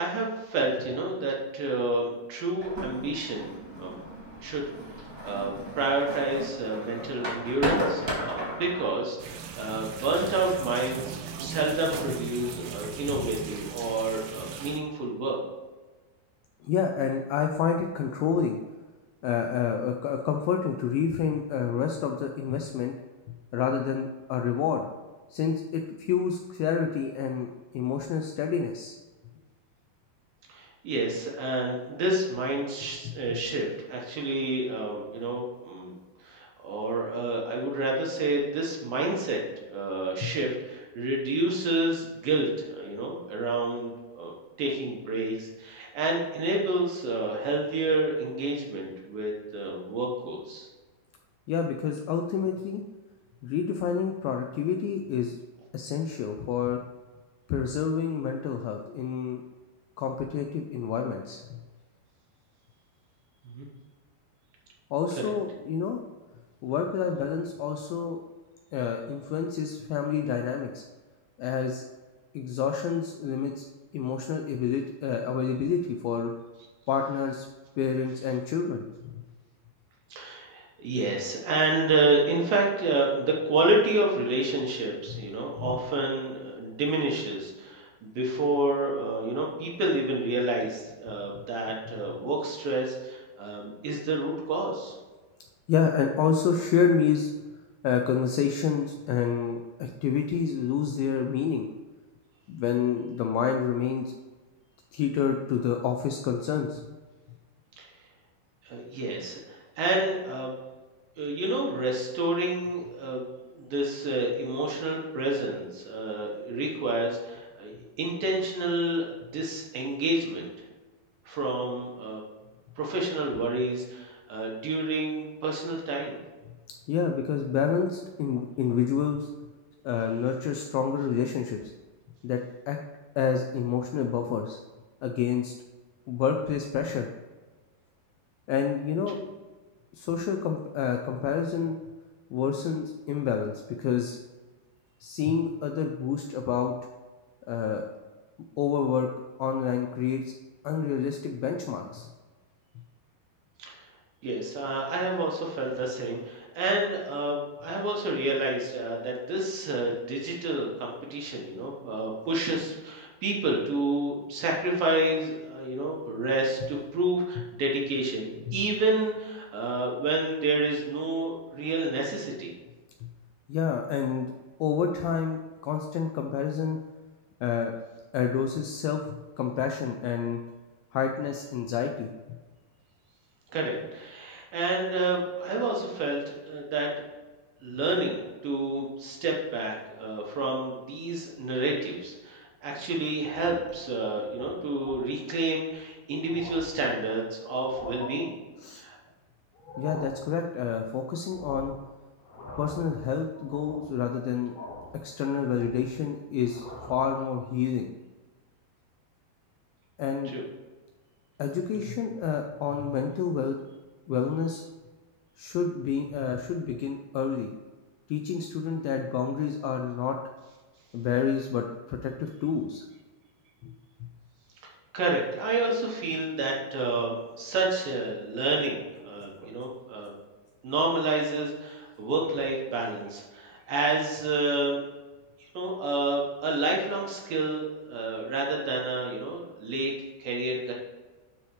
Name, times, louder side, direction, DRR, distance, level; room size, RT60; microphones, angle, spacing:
voice 1, 0.0-3.5 3.8-4.0 4.4-11.1 11.4-15.4 30.5-39.4 39.7-50.7 63.4-63.7 80.1-94.9 107.8-107.9 108.6-110.6 111.2-113.2 113.5-120.5 121.3-122.2 122.8-126.2 139.1-139.2 153.7-153.9 154.2-172.5 183.5-186.9 187.6-198.3 198.7-199.0 210.3-210.4 224.9-230.1 230.6-234.8 235.4-240.7, right 2 dB, 70° right, -1 dB, 2.7 m, -29 dB
sound 1, 2.6-8.9, equal, 25° right, 2.1 m, -34 dB
sound 2, 9.2-14.8, right 7 dB, 85° right, 2.8 m, -39 dB
voice 2, 16.6-18.6 19.2-22.9 23.5-24.9 25.3-29.0 33.1-33.2 40.2-40.3 51.5-52.8 53.4-55.4 55.7-56.8 57.5-59.4 60.0-61.6 64.9-66.0 66.6-68.2 68.7-70.8 71.4-71.9 72.3-73.7 73.9-76.3 76.9-77.5 77.8-79.2 85.6-85.8 95.7-97.3 97.8-101.7 102.5-104.1 104.9-106.8 126.9-129.3 129.8-131.7 132.2-132.4 132.7-132.8 133.2-134.6 135.0-135.5 136.1-137.1 138.5-139.2 139.9-141.8 142.3-143.5 143.8-144.2 145.0-146.7 147.5-147.8 148.6-149.1 149.4-150.3 150.6-152.1 168.5-168.6 173.0-173.1 173.5-174.3 174.6-176.8 177.4-177.7 178.1-180.4 180.9-182.1 198.6-198.8 199.8-201.7 202.6-204.5 205.0-207.9 210.0-210.3 211.4-213.6 214.1-214.6 215.4-217.5 218.1-220.2 220.9-222.8 223.6-223.7 224.0-224.1, left 7 dB, 85° left, 4 dB, 2.1 m, -28 dB
sound 3, 193.2-193.8 194.2-194.5 194.9-195.1 195.7-195.8 196.1-196.8 197.6-198.1 199.5-200.2 201.3-201.8 202.2-202.9 203.3-203.9 204.5-205.0 205.3-206.0 206.4-207.1, left 2 dB, 60° left, 3.1 m, -43 dB
11.5 x 4.7 x 3.1 m, 1.3 s
omnidirectional pair, 4.7 m